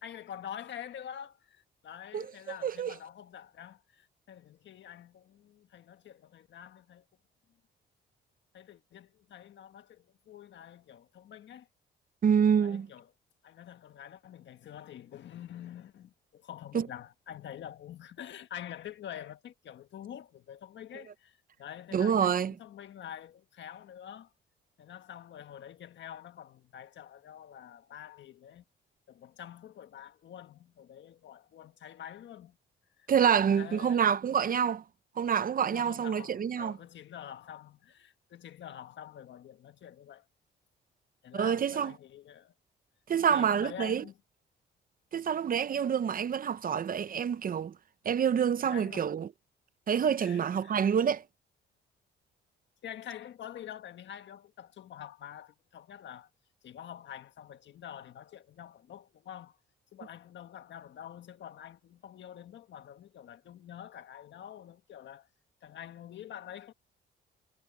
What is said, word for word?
anh lại còn nói thế nữa. Đấy, thế là nhưng mà nó không giận nhá. Thế đến khi anh cũng thấy nói chuyện một thời gian thì thấy cũng thấy tự nhiên cũng thấy nó nói chuyện cũng vui này, kiểu thông minh ấy. Ừ. Đấy, kiểu anh nói thật con gái lớp mình ngày xưa thì cũng cũng không thông minh lắm. Anh thấy là cũng anh là tiếp người mà thích kiểu thu hút một người thông minh ấy. Đấy, thế đúng rồi, cũng thông minh này, cũng khéo nữa. Thế là xong rồi hồi đấy Viettel nó còn tài trợ cho là ba nghìn đấy, được một trăm phút gọi bạn luôn. Hồi đấy gọi buồn cháy máy luôn. Thế là Đấy. hôm nào cũng gọi nhau, hôm nào cũng gọi nhau xong nói chuyện với nhau. Cứ chín giờ học xong, cứ chín giờ học xong rồi gọi điện nói chuyện như vậy. Ờ, thế xong thì, thế sao mà lúc đấy anh... thế sao lúc đấy anh yêu đương mà anh vẫn học giỏi vậy? Em kiểu em yêu đương xong rồi kiểu thấy hơi chảnh mảng học hành luôn đấy. Thì anh thấy cũng có gì đâu, tại vì hai đứa cũng tập trung vào học mà, thì cũng thống nhất là chỉ có học hành xong rồi chín giờ thì nói chuyện với nhau một lúc, đúng không? Chứ bọn anh cũng đâu gặp nhau được đâu. Chứ còn anh cũng không yêu đến mức mà giống như kiểu là nhung nhớ cả ngày đâu, giống kiểu là cả ngày ngồi nghĩ bạn ấy không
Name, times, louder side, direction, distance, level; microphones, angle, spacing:
voice 1, 0.0-7.0 8.5-11.7 12.6-13.1 13.4-24.3 24.8-28.6 29.1-32.6 33.0-33.1 33.6-34.1 35.6-40.3 41.2-42.5 43.3-44.2 48.6-49.1 50.2-50.8 52.8-56.3 56.6-59.6 59.9-65.3 65.6-66.7, left 10 dB, 65° left, 1.6 m, -47 dB
voice 2, 2.6-2.9 12.2-12.9 16.7-16.9 21.9-22.5 33.1-34.8 35.2-36.7 41.3-41.9 43.1-44.0 45.1-47.7 48.0-49.3 49.9-51.2, right 8 dB, 45° right, 0.8 m, -27 dB
cardioid pair, 90°, 20 cm